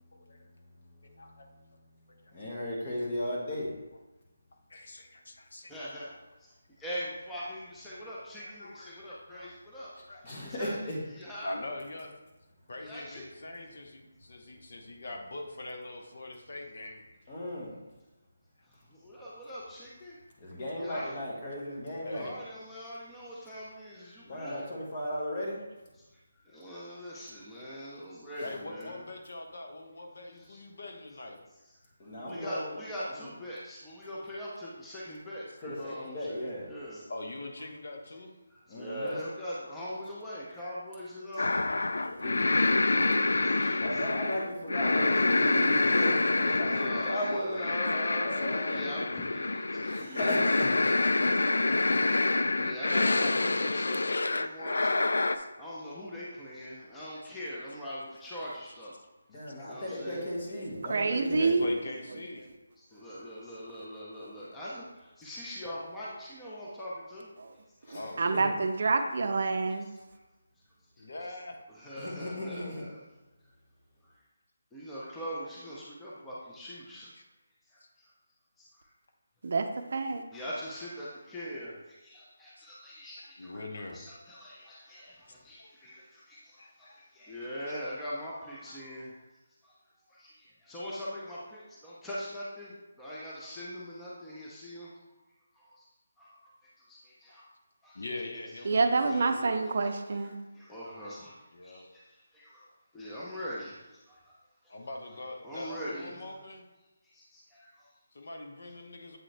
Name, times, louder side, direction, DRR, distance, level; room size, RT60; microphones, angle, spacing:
voice 1, 0.0-1.6 2.3-3.8 10.2-11.0 17.3-17.8 20.4-22.3 24.2-25.6 32.0-32.7 33.0-33.1 35.6-36.7 38.7-39.2 42.2-42.6 43.8-48.8 49.8-50.7 59.3-61.7 67.8-68.4 72.0-72.8, left 1 dB, 30° left, -3 dB, 1.6 m, -36 dB
voice 2, 1.2-1.5 4.7-6.1 8.4-9.5 10.1-10.5 11.4-12.2 12.7-17.0 22.0-22.3 26.5-26.6 28.4-31.4 37.1-38.3 44.9-45.2 48.3-48.4 55.3-55.8 56.2-56.3 58.3-58.4 59.5-59.7 61.3-62.5 67.9-68.6 71.0-71.6 77.1-77.2 77.8-77.9 82.6-82.7 83.2-84.0 85.3-85.7 86.6-87.0 88.7-88.9 97.9-99.4 101.5-101.9 104.7-106.7 108.1-109.2, left 2 dB, 60° left, 3 dB, 0.9 m, -43 dB
voice 3, 5.7-6.1 6.4-6.5 6.8-11.6 12.8-13.4 18.6-20.2 20.5-21.2 22.1-24.7 25.9-26.0 26.4-29.0 30.3-30.6 32.2-37.1 38.5-41.7 42.2-42.3 43.1-44.0 45.3-45.5 46.4-47.8 48.7-50.9 51.9-55.1 55.6-58.9 59.3-60.2 62.8-67.3 71.0-71.1 71.7-73.0 74.7-77.1 77.7-78.1 78.6-78.7 80.3-89.1 89.6-89.8 90.1-94.9 95.5-95.9 96.2-96.5 96.8-97.5 97.8-98.0 98.6-98.7 99.1-99.2 99.6-100.2 100.5-104.3 104.6-104.7 105.4-106.3 107.0-107.9, equal, 5° left, -8 dB, 0.7 m, -42 dB
sound 1, 41.4-55.4, left 2 dB, 80° left, 0.3 m, -27 dB
voice 4, 60.8-61.6 67.4-67.5 68.2-69.9 79.4-80.2 98.7-100.3, right 4 dB, 55° right, 6 dB, 0.5 m, -27 dB
7.8 x 3.6 x 3.3 m, 1.1 s
figure-of-eight pair, 165°, 0 cm